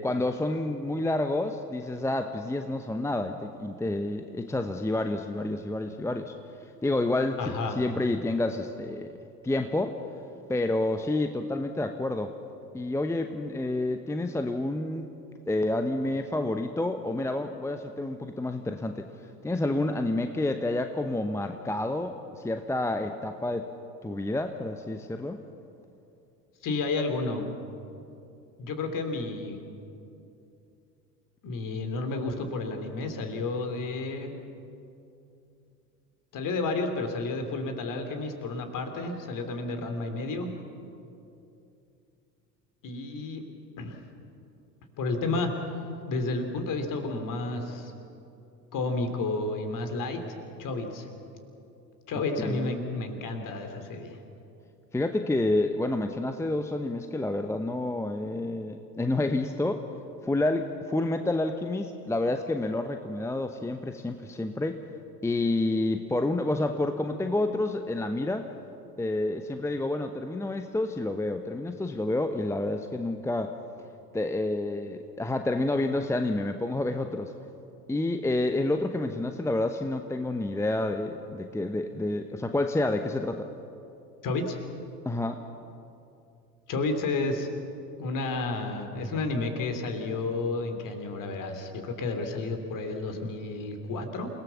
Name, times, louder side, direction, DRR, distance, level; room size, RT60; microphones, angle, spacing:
voice 1, 0.0-6.3 6.8-9.1 9.4-10.0 10.5-12.3 12.7-15.1 15.5-19.1 19.4-23.7 24.0-25.4 52.4-52.8 54.9-59.8 60.2-64.8 65.2-68.5 69.0-73.6 74.1-77.3 77.9-83.5 85.0-85.4, left 2 dB, 5° left, 7 dB, 0.9 m, -29 dB
voice 2, 7.4-7.8 26.6-27.5 28.6-29.6 31.4-34.3 36.3-40.5 42.8-43.4 43.8-44.0 45.0-45.5 46.1-47.9 48.7-50.2 50.6-51.1 52.1-54.2 84.2-84.6 86.7-87.5 88.0-94.3, left 3 dB, 40° left, 6 dB, 3.4 m, -31 dB
28.5 x 18.5 x 7.2 m, 2.7 s
figure-of-eight pair, 75°, 50 cm